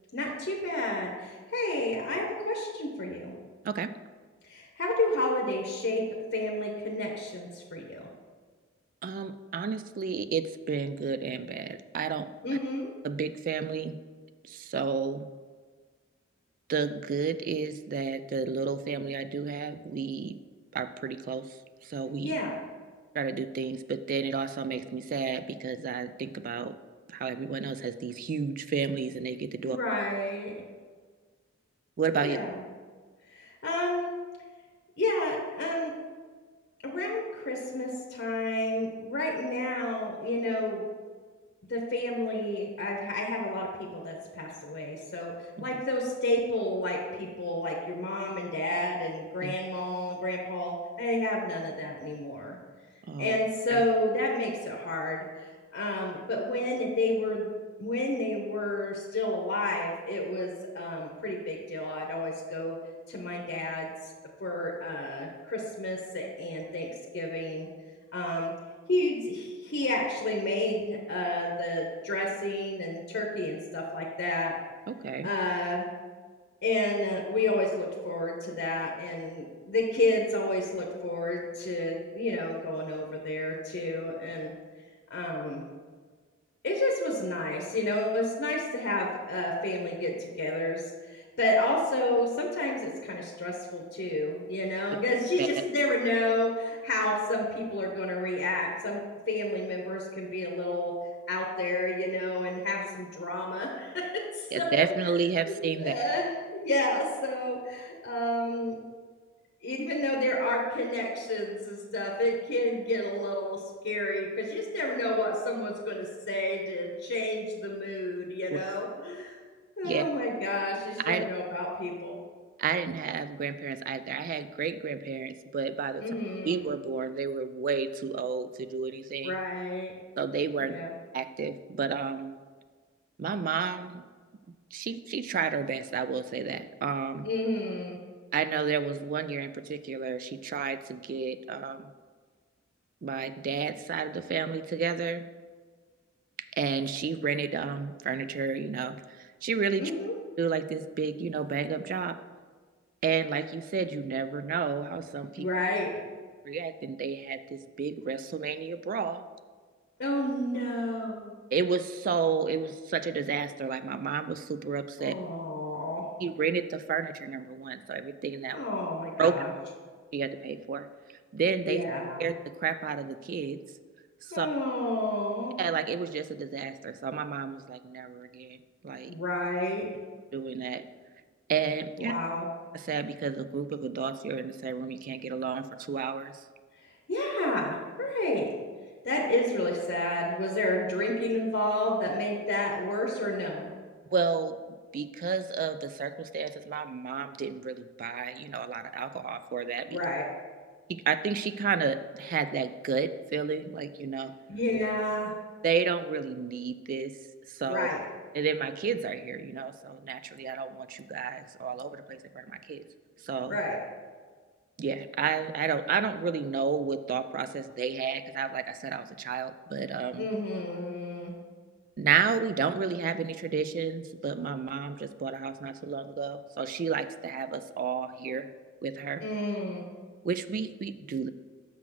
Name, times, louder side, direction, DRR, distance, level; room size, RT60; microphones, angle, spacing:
voice 1, 0.1-3.3 4.5-6.0 6.3-8.1 12.4-12.9 22.2-22.6 29.6-30.5 32.2-32.6 33.3-34.1 35.0-35.9 36.8-40.9 41.7-52.6 53.2-57.5 57.8-62.8 63.1-63.9 64.4-67.7 68.1-68.5 68.9-74.6 75.2-75.9 76.6-84.5 85.1-85.6 86.6-99.0 99.3-100.9 101.3-104.9 105.4-108.8 109.6-119.4 119.8-122.2 126.0-126.7 129.2-129.9 130.6-130.9 137.2-138.0 149.8-150.1 155.4-155.9 160.0-161.3 165.0-166.1 168.5-169.5 171.7-172.3 174.3-175.5 179.1-179.9 182.0-182.5 187.1-188.5 189.0-193.7 199.9-200.2 204.5-205.3 207.7-208.0 213.5-213.8 220.2-221.3 229.2-229.8, left 1 dB, 60° left, 0 dB, 0.8 m, -30 dB
voice 2, 9.0-12.6 13.0-14.0 14.5-15.3 16.7-20.3 20.7-21.5 21.8-22.3 23.1-26.7 27.1-29.8 32.0-32.4 49.4-49.5 53.1-53.4 53.7-53.8 74.9-75.3 95.4-95.5 104.5-105.9 118.5-118.6 119.8-120.0 121.1-121.2 122.6-126.0 126.4-129.4 130.2-130.8 131.1-132.3 133.2-134.1 134.7-137.3 138.3-141.9 143.0-145.2 146.6-149.9 150.4-152.2 153.0-155.5 156.4-159.2 161.5-165.1 166.2-168.6 169.2-169.4 170.1-170.9 171.3-171.8 172.2-172.3 172.6-173.6 174.2-174.5 175.6-178.6 178.8-179.1 180.3-180.8 181.5-182.1 182.7-186.3 194.1-194.6 194.9-200.0 200.9-204.3 205.6-207.1 207.5-207.9 208.3-212.8 213.2-213.5 214.8-220.3 222.0-228.5 228.8-229.2 230.2-231.3, right 6 dB, 45° right, 13 dB, 0.3 m, -31 dB
6.0 x 5.9 x 3.8 m, 1.5 s
head